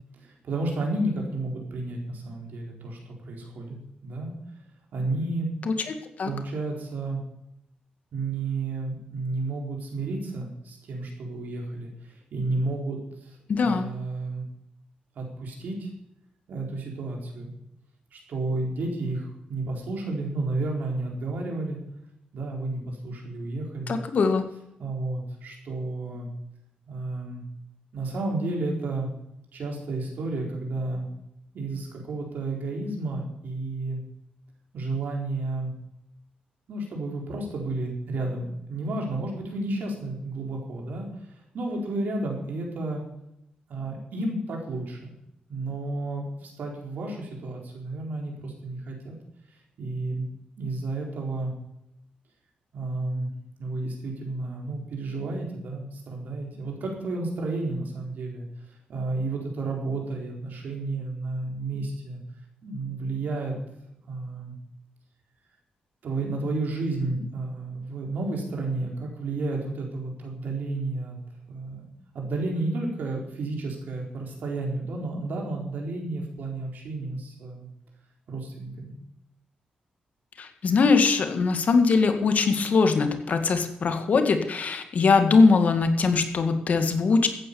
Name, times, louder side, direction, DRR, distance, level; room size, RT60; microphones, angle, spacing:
voice 1, 0.1-4.3 4.9-5.5 6.2-7.2 8.1-14.4 15.1-15.9 16.5-17.5 18.1-21.8 22.3-24.0 24.8-26.3 26.9-27.4 27.9-29.1 29.5-31.0 31.5-34.0 34.7-35.7 36.7-43.0 43.7-45.1 45.5-49.1 49.5-50.3 50.6-51.5 52.7-53.3 53.6-62.2 62.6-63.5 64.1-64.5 66.0-71.2 71.5-71.9 72.1-77.7 78.3-78.9, right 2 dB, 70° right, 0 dB, 4.6 m, -32 dB
voice 2, 5.7-6.3 13.5-13.9 23.9-24.4 80.4-87.3, left 4 dB, 55° left, 7 dB, 1.8 m, -21 dB
15.0 x 9.4 x 7.1 m, 0.80 s
cardioid pair, 115°, 3 cm